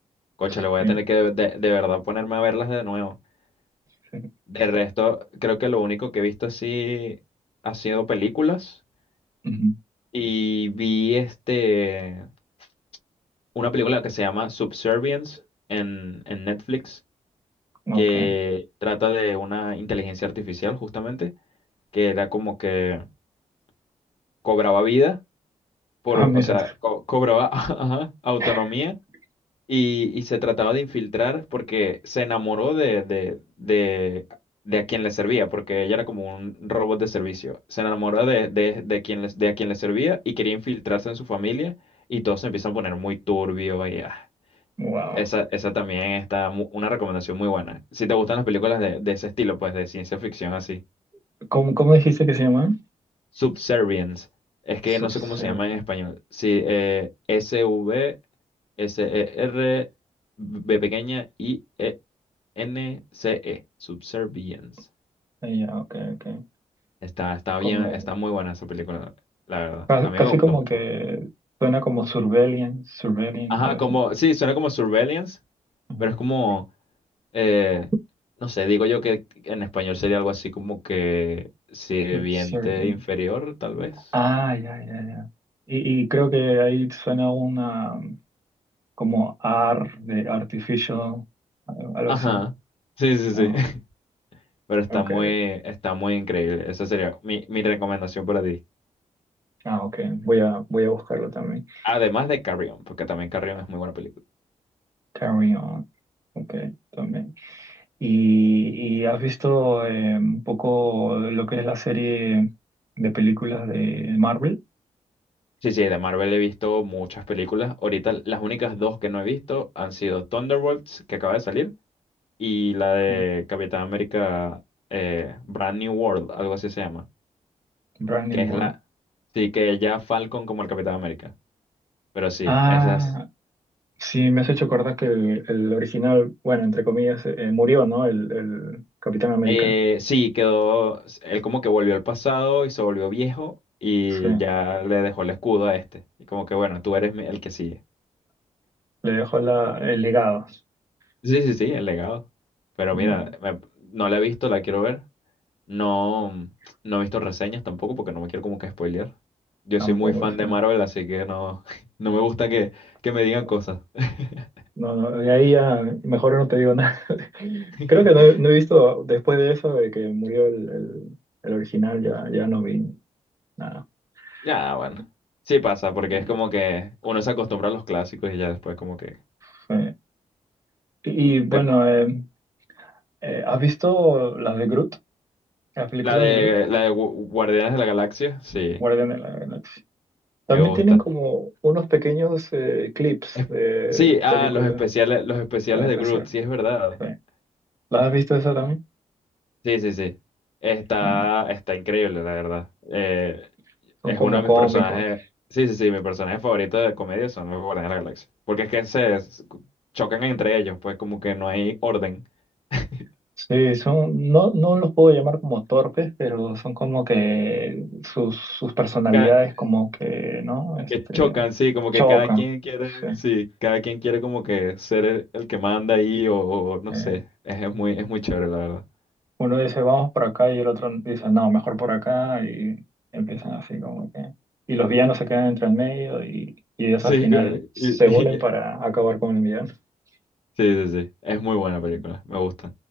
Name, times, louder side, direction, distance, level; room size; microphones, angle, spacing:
voice 1, 0.4-3.1 4.5-7.1 7.6-8.8 10.1-12.3 13.5-15.4 15.7-17.0 17.9-21.3 21.9-23.0 24.4-25.2 26.0-28.9 29.7-34.2 34.6-41.7 42.1-44.2 45.1-50.8 53.3-54.2 54.7-58.1 58.8-59.9 60.4-61.9 62.6-63.6 63.9-64.7 67.0-69.1 69.5-70.6 73.5-75.4 76.0-76.6 77.3-77.9 78.4-79.2 79.5-81.4 81.7-83.9 92.1-92.5 93.0-93.7 94.7-98.6 101.8-104.1 115.6-121.7 122.4-124.6 124.9-127.0 128.3-128.7 129.3-131.2 132.1-133.0 139.5-143.5 143.8-145.8 146.3-147.8 151.2-152.2 152.8-155.0 155.7-156.5 156.8-159.1 159.7-164.5 167.8-168.3 174.4-175.0 175.5-179.1 181.5-181.6 186.0-188.8 190.5-190.8 193.3-193.4 193.9-197.0 199.6-200.1 200.6-203.5 204.1-205.1 205.5-208.1 208.5-209.6 209.9-212.2 212.7-212.8 219.1-219.3 220.9-228.8 237.0-238.4 240.6-242.7, left 4 dB, 50° left, 1.3 m, -24 dB
voice 2, 17.9-18.3 26.1-26.6 28.4-28.6 44.8-45.2 51.5-52.8 54.9-55.1 55.4-55.7 65.4-66.4 67.6-68.0 69.9-71.3 71.6-74.0 75.9-76.1 82.1-83.0 84.1-85.3 85.7-88.1 89.0-91.2 91.8-92.4 93.3-93.6 94.9-95.3 99.6-101.9 105.1-105.8 106.5-106.7 107.0-112.5 113.0-114.6 123.1-123.2 128.0-128.7 132.5-133.2 134.0-139.7 144.1-144.4 149.0-150.6 152.9-153.3 159.8-160.5 164.8-171.1 171.4-172.9 173.6-173.8 174.2-174.5 176.2-176.3 179.4-179.9 181.0-182.2 182.8-182.9 183.2-184.9 185.8-186.5 188.8-189.8 190.5-194.8 195.7-196.2 197.0-197.1 197.9-198.8 201.0-201.2 204.0-205.0 213.4-221.3 221.9-222.4 222.9-223.2 226.9-227.2 229.4-232.7 233.1-234.3 234.7-236.5 236.8-239.7, right 1 dB, 25° right, 1.1 m, -21 dB
3.7 x 2.2 x 2.5 m
wide cardioid pair, 120°, 13 cm